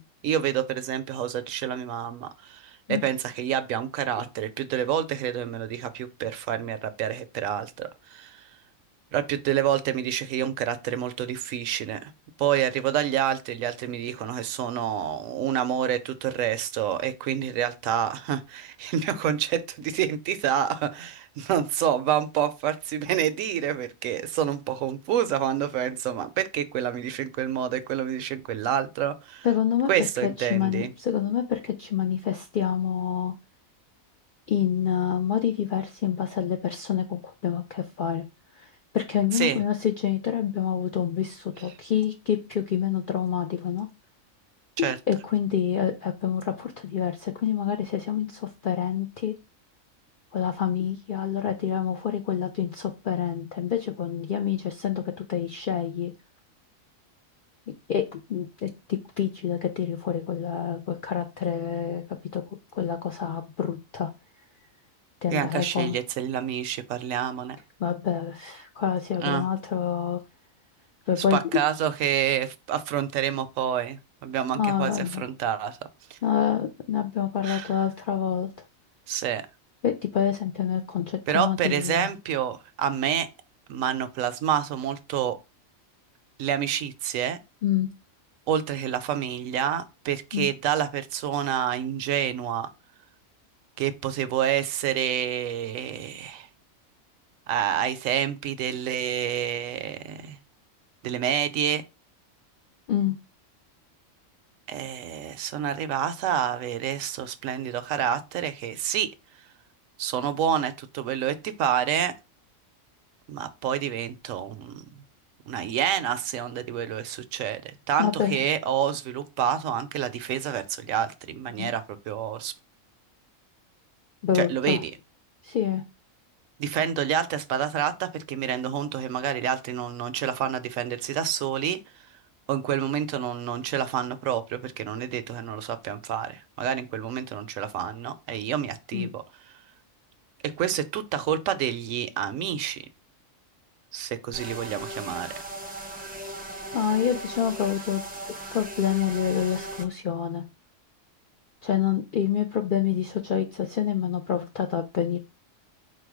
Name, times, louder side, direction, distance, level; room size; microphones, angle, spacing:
voice 1, 0.2-8.4 9.1-12.1 12.4-29.5 29.9-30.9 39.3-39.6 44.8-45.0 65.3-67.6 69.2-69.4 71.2-75.8 76.1-76.2 77.4-77.7 79.1-79.4 81.3-83.3 83.7-85.4 86.4-87.4 88.5-92.7 93.8-96.5 97.5-100.4 101.0-101.8 104.7-109.1 110.0-112.1 113.3-114.8 115.5-117.6 117.9-122.5 124.3-124.9 126.6-131.8 132.5-139.2 140.6-142.8 143.9-145.3, right 9 dB, 75° right, 0.9 m, -28 dB
voice 2, 29.4-29.9 30.2-33.3 34.5-38.2 38.6-43.9 44.8-49.3 50.3-56.1 57.7-64.1 65.2-66.0 67.8-70.2 71.1-71.6 74.6-75.2 76.2-78.5 79.8-82.1 87.6-87.9 90.3-90.5 102.9-103.2 118.0-118.4 121.6-121.7 124.2-124.8 125.4-125.8 138.9-139.1 146.7-150.4 151.6-155.2, left 9 dB, 70° left, 0.5 m, -27 dB
sound 1, 144.3-149.8, right 1 dB, 10° right, 0.4 m, -38 dB
4.7 x 2.2 x 4.6 m
omnidirectional pair, 1.4 m